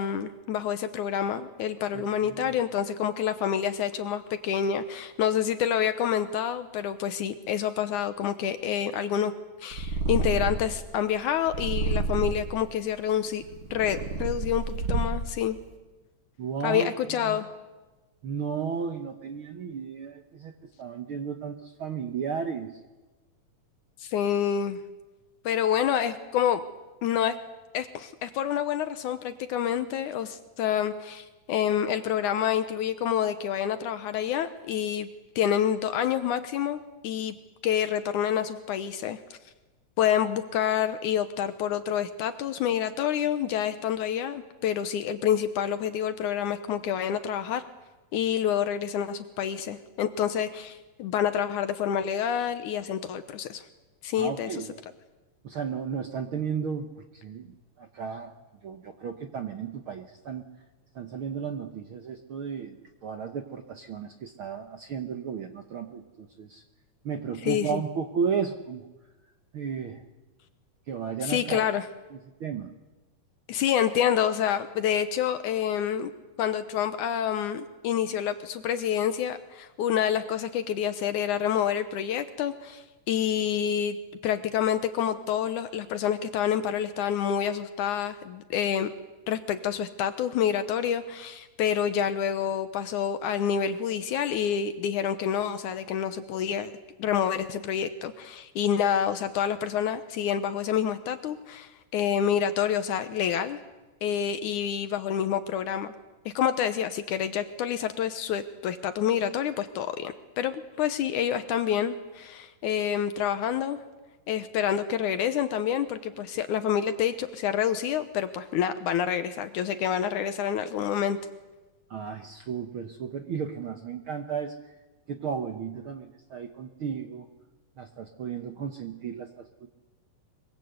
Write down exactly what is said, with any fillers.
bajo ese programa, el paro humanitario, entonces como que la familia se ha hecho más pequeña. No sé si te lo había comentado, pero pues sí, eso ha pasado, como que eh, algunos integrantes han viajado y la familia como que se ha reduci- re- reducido un poquito más, sí. Había Wow, escuchado. no, y no tenía ni idea de que se te estaban yendo tantos familiares. Sí, pero bueno, es como, no es, es, es por una buena razón prácticamente, o sea, em, el programa incluye como de que vayan a trabajar allá y tienen dos años máximo y que retornen a sus países. Pueden buscar y optar por otro estatus migratorio ya estando allá, pero sí, el principal objetivo del programa es como que vayan a trabajar y luego regresen a sus países. Entonces van a trabajar de forma legal y hacen todo el proceso. Ah, Sí, de ok. eso se trata. O sea, no, no están teniendo, porque acá yo, yo creo que también en tu país están, están saliendo las noticias esto de todas las deportaciones que está haciendo el gobierno Trump. Entonces me Sí, preocupa un sí. poco eso, como, eh, que vayan a Sí, caer claro. en ese tema. Sí, entiendo. O sea, de hecho, em, cuando Trump am, inició la- su presidencia, una de las cosas que quería hacer era remover el proyecto y prácticamente como todas las personas que estaban en paro le estaban muy asustadas em, respecto a su estatus migratorio, pero ya luego pasó al nivel judicial y dijeron que no, o sea, de que no se podía remover ese proyecto. Y nada, o sea, todas las personas siguen bajo ese mismo estatus eh, migratorio, o sea, legal, eh, y bajo el mismo programa. Es como te decía, si quieres ya actualizar tu su- tu estatus migratorio, pues todo bien. Pero pues sí, ellos están bien eh, trabajando, eh, esperando que regresen también, porque pues sí, la familia, te he dicho, se ha reducido, pero pues nada, van a regresar. Yo sé que van a regresar en algún momento. Ay, súper, súper. Y lo que más me encanta es que tu abuelita también está ahí contigo, la estás pudiendo consentir, la estás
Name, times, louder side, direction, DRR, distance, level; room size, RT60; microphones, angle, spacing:
voice 1, 0.0-9.3 9.6-13.4 13.7-15.6 16.6-17.5 24.0-24.8 25.5-26.6 27.0-27.4 27.7-35.1 35.4-37.4 37.6-39.4 40.0-47.6 48.1-53.6 54.0-54.5 67.4-67.8 71.2-71.8 73.5-76.1 76.4-84.0 84.2-88.9 89.3-96.7 97.0-103.6 104.0-105.9 106.3-113.8 114.3-121.2, left 9 dB, 70° left, 10 dB, 2.2 m, -28 dB
voice 2, 1.9-2.6 16.4-16.9 17.2-17.4 18.2-20.5 20.8-22.8 54.2-54.7 55.4-56.9 57.1-58.4 58.6-60.5 60.9-62.7 63.0-66.6 67.0-68.8 69.5-70.0 70.9-71.7 72.1-72.7 121.9-124.5 125.1-127.3 127.8-129.7, right 6 dB, 65° right, 6 dB, 1.3 m, -34 dB
Purr, 9.7-10.8 11.5-12.6 13.3-15.4, right 3 dB, 40° right, 2.8 m, -29 dB
23.5 x 23.5 x 8.0 m, 1.1 s
omnidirectional pair, 3.8 m